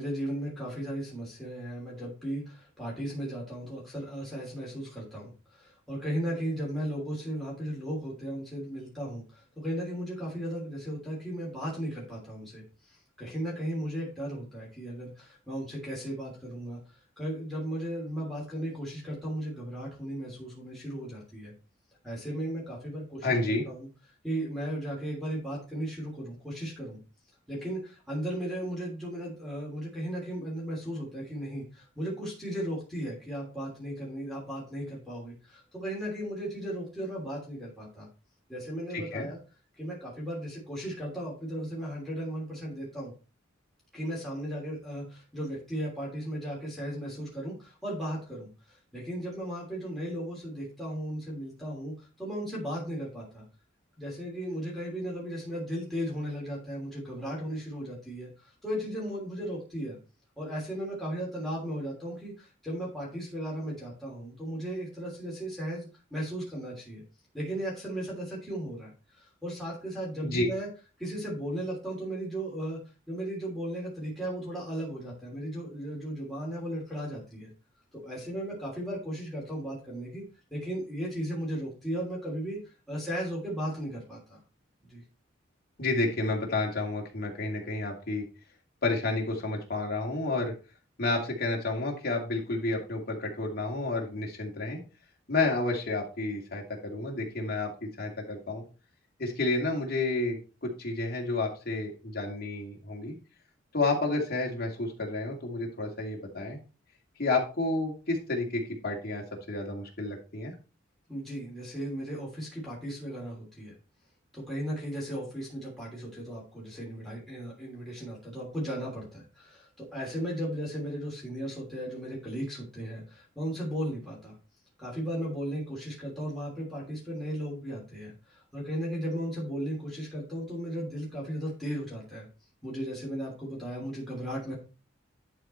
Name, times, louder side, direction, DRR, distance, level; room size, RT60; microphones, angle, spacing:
voice 1, 0.0-16.8 17.2-21.5 22.0-23.9 24.2-27.0 27.5-38.1 38.5-39.4 39.8-43.1 43.9-53.4 54.0-60.0 60.4-67.0 67.3-70.7 71.0-72.8 73.1-77.5 77.9-80.2 80.5-82.6 82.9-84.4 84.8-85.0 111.1-113.7 114.3-124.3 124.8-132.3 132.6-134.5, equal, ahead, -6 dB, 3.1 m, -36 dB
voice 2, 23.2-23.6 38.9-39.3 70.2-70.5 85.8-88.2 88.8-90.5 91.0-94.8 95.3-97.7 98.0-98.6 99.2-103.1 103.7-106.6 107.2-110.5, left 2 dB, 50° left, 0 dB, 2.5 m, -30 dB
11.0 x 4.5 x 4.4 m, 0.33 s
head